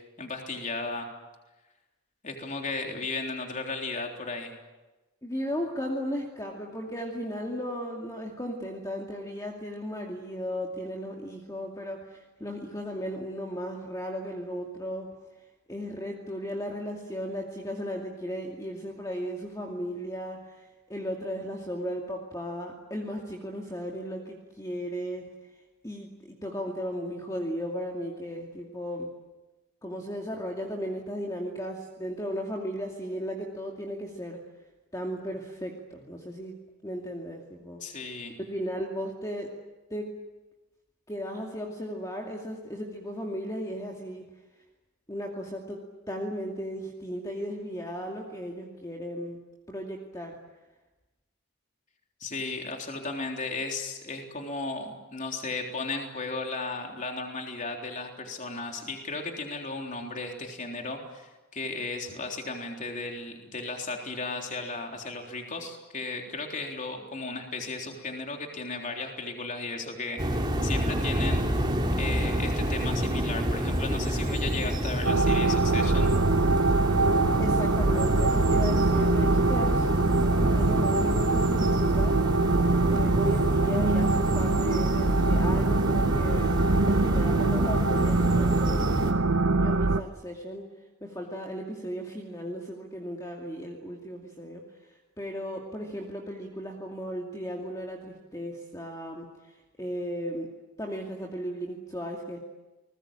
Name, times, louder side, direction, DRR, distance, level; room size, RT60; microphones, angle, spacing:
voice 1, 0.2-1.1 2.2-4.5 37.8-38.4 52.2-71.5 72.0-76.2, left 3 dB, 35° left, 2 dB, 3.7 m, -35 dB
voice 2, 5.2-15.1 15.7-25.3 25.8-29.1 29.8-34.4 34.9-36.5 36.8-37.8 38.5-39.5 39.9-40.1 41.1-44.2 45.1-45.8 46.1-49.4 49.7-50.4 76.9-77.0 77.4-79.9 80.4-82.2 82.9-86.5 86.8-88.8 89.5-90.6 91.0-94.6 95.2-99.3 99.8-100.5 100.8-102.4, equal, 15° left, 0 dB, 2.5 m, -35 dB
sound 1, 70.2-89.1, equal, 20° right, 3.0 m, -29 dB
sound 2, 75.0-90.0, right 3 dB, 85° right, 1.0 m, -24 dB
30.0 x 21.0 x 8.9 m, 1.1 s
head